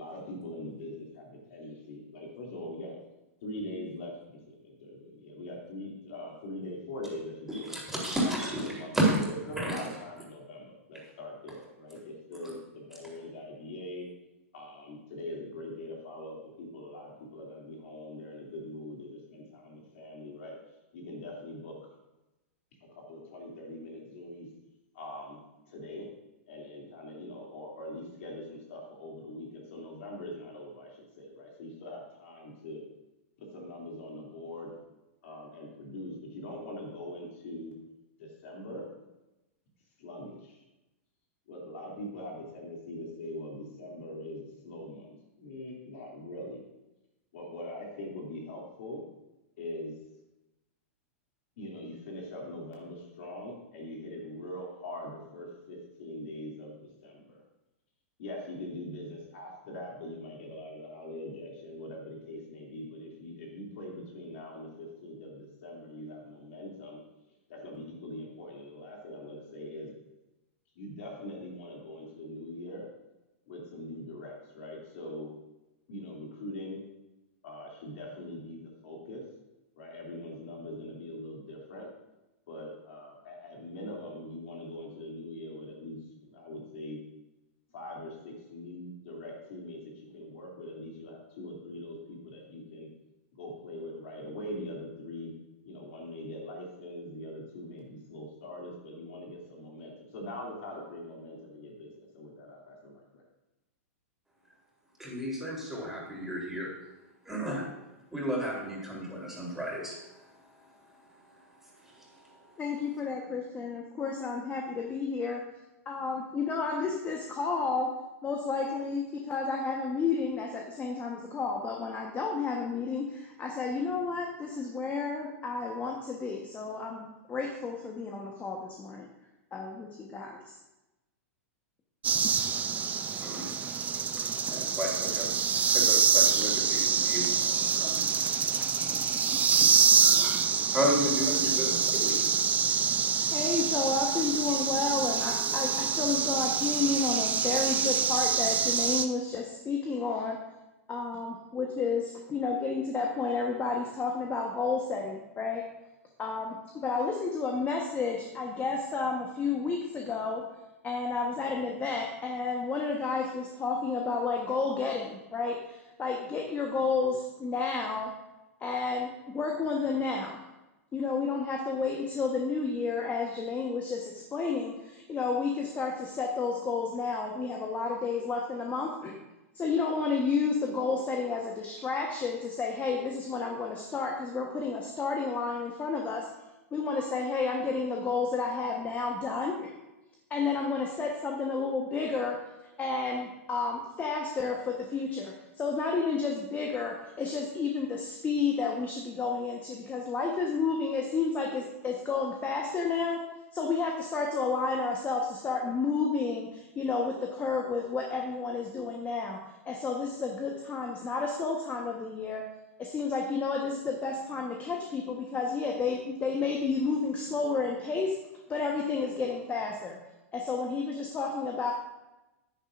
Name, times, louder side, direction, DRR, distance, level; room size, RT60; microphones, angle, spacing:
voice 1, 0.0-3.0 3.4-7.7 8.2-8.9 9.2-14.1 14.5-20.6 20.9-21.7 22.9-24.5 24.9-26.1 26.5-32.8 33.4-34.7 35.2-37.7 38.2-38.8 40.0-40.6 41.5-46.6 47.3-49.0 49.6-49.9 51.6-57.4 58.2-67.0 67.5-69.9 70.7-72.8 73.5-75.3 75.9-76.8 77.4-79.2 79.8-81.9 82.5-87.0 87.7-92.9 93.3-95.3 95.6-103.2, left 1 dB, 65° left, -1 dB, 2.8 m, -42 dB
voice 2, 7.7-8.6 8.9-9.1 9.6-9.7 105.0-106.7 107.3-107.6 108.1-110.0 133.2-133.5 134.5-135.4 135.7-137.3 137.8-138.0 140.0-140.3 140.7-142.2, equal, 5° right, -4 dB, 3.6 m, -32 dB
voice 3, 112.6-115.4 115.9-117.9 118.2-129.1 129.5-130.4 143.3-150.4 150.9-155.6 156.2-156.6 156.8-160.4 160.8-168.1 168.6-170.4 170.9-179.1 179.5-186.3 186.7-189.7 190.3-192.3 192.8-203.2 203.5-209.4 209.7-212.4 212.8-218.1 218.5-220.0 220.3-221.7, left 4 dB, 20° left, 1 dB, 1.2 m, -31 dB
sound 1, 132.0-149.1, right 6 dB, 20° right, 0.6 m, -26 dB
10.5 x 10.0 x 2.6 m, 1.0 s
hypercardioid pair, 105°, 8 cm